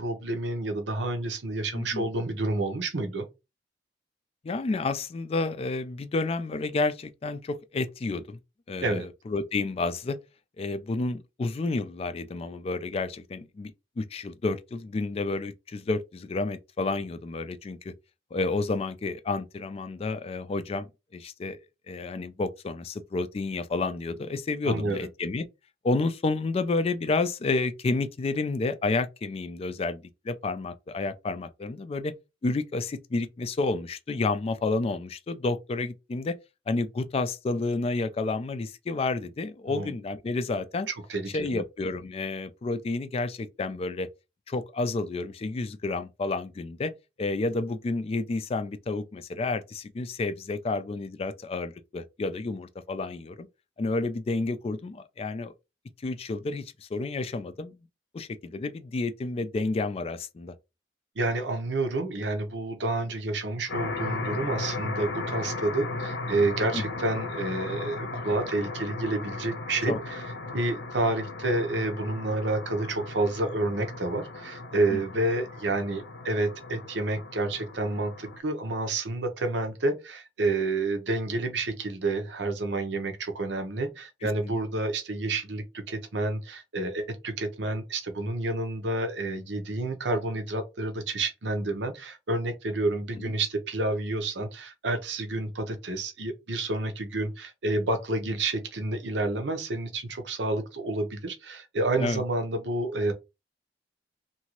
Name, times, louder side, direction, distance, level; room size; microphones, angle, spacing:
voice 1, 0.0-3.3 8.8-9.1 24.6-25.1 39.7-39.9 40.9-41.6 61.2-70.2 70.5-103.1, right 2 dB, 85° right, 0.8 m, -29 dB
voice 2, 1.7-2.1 4.4-8.4 8.7-10.2 10.6-17.9 18.3-21.6 21.9-25.5 25.8-32.1 32.4-36.4 36.7-40.9 41.3-44.1 44.5-46.9 47.2-53.5 53.8-55.5 56.0-57.8 58.1-60.5 66.7-66.8 69.9-70.0 74.9-75.0 84.4-84.6 93.2-93.3 102.0-102.2, left 3 dB, 35° left, 0.3 m, -30 dB
sound 1, 63.7-78.4, left 3 dB, 75° left, 0.7 m, -36 dB
2.8 x 2.6 x 3.0 m
head